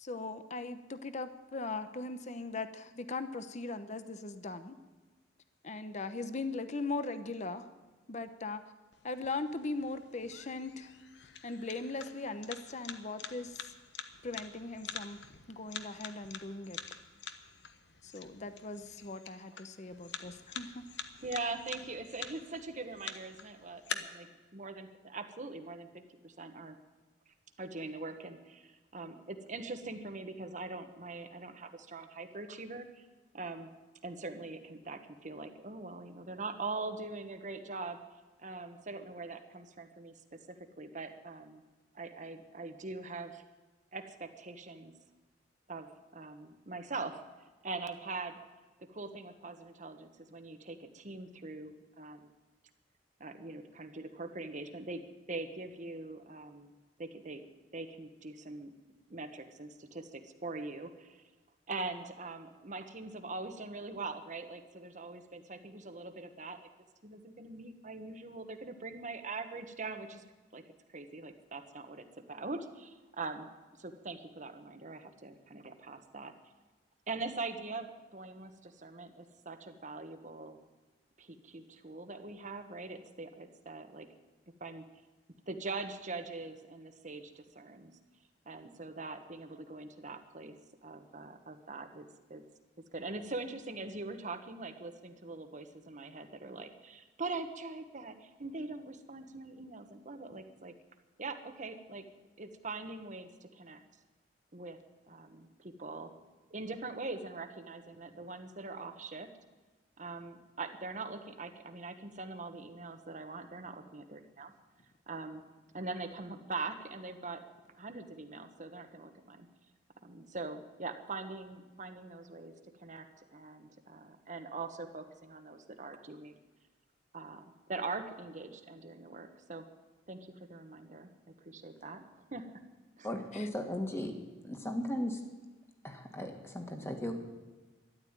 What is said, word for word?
So I took it up uh, to him saying that we can't proceed unless this is done. And uh, he's been little more regular, but uh, I've learned to be more patient and blamelessly understand what is preventing him from going ahead and doing it. So that was what I had to say about this. Yeah, thank you. It's, it's such a good reminder, isn't it? Well, you know, like more than, absolutely more than fifty percent are are doing the work. And um, it's interesting for me because I don't, my, I don't have a strong hyperachiever. Um, and certainly it can, that can feel like, oh, well, you know, they're not all doing a great job. Um, so I don't know where that comes from for me specifically, but um, I, I, I do have expectations of um, myself. And I've had, the cool thing with Positive Intelligence is when you take a team through, um, uh, you know, kind of do the corporate engagement, they, they give you, um, they, they, they can do some metrics and statistics for you. And um, my teams have always done really well, right? Like, so there's always been, so I think there's a little bit of that, like this team isn't going to meet my usual, they're going to bring my average down, which is like, it's crazy. Like, that's not what it's about. Um, so thank you for that reminder. I have to kind of get past that. And this idea of blameless discernment is such a valuable P Q tool that we have, right? It's the, it's that, like, if I'm, the judge judges and the sage discerns. And so that being able to go into that place of, uh, of that is, is, is good. And it's so interesting as you were talking, like listening to little voices in my head that are like, but I've tried that and they don't respond to my emails and blah, blah. Like, it's like, yeah, okay. Like, it's finding ways to connect with um, people in different ways and recognizing that the ones that are off shift, um, I, they're not looking, I, I mean, I can send them all the emails that I want. They're not looking at their emails. Um, and then they come back and they've got hundreds of emails, so they're not going to look at mine. Um, so yeah, finding finding those ways to connect and uh, and also focusing on those that are doing uh, that are engaged and doing the work. So thank you for the reminder. I appreciate that. Or also, Angie, sometimes I sometimes I feel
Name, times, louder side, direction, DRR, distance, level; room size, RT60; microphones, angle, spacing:
voice 1, 0.0-4.8 5.6-7.7 8.1-8.6 9.0-10.9 11.4-13.7 14.2-15.2 15.5-16.8 18.0-20.8 100.3-100.4 133.3-133.5, left 3 dB, 40° left, 11 dB, 0.8 m, -39 dB
sound 1, 8.9-23.9, left 7 dB, 65° left, 1.1 m, -47 dB
voice 2, 21.2-26.8 27.6-33.1 33.3-33.7 34.0-38.0 38.4-41.6 41.9-43.4 43.9-44.9 45.7-47.2 47.6-48.4 48.9-52.3 53.2-55.0 55.3-56.7 57.0-57.4 57.7-58.7 59.1-61.2 61.7-66.7 67.0-70.2 70.5-70.6 70.9-73.5 73.8-76.3 77.1-80.6 81.2-84.1 84.6-84.8 85.5-87.9 88.4-90.5 90.8-92.4 92.9-100.7 101.2-102.0 102.4-103.8 104.5-104.8 105.1-106.1 106.5-109.3 110.0-114.5 115.1-115.4 115.7-117.4 117.8-119.5 120.0-122.5 122.8-126.4 127.1-129.6 130.1-131.1 131.4-132.0 132.3-132.5 133.0-133.1, right 3 dB, 40° right, 8 dB, 1.3 m, -42 dB
voice 3, 133.0-134.1 134.4-135.2 135.8-137.1, left 1 dB, 15° left, 4 dB, 1.9 m, -36 dB
13.0 x 11.5 x 9.1 m, 1.3 s
head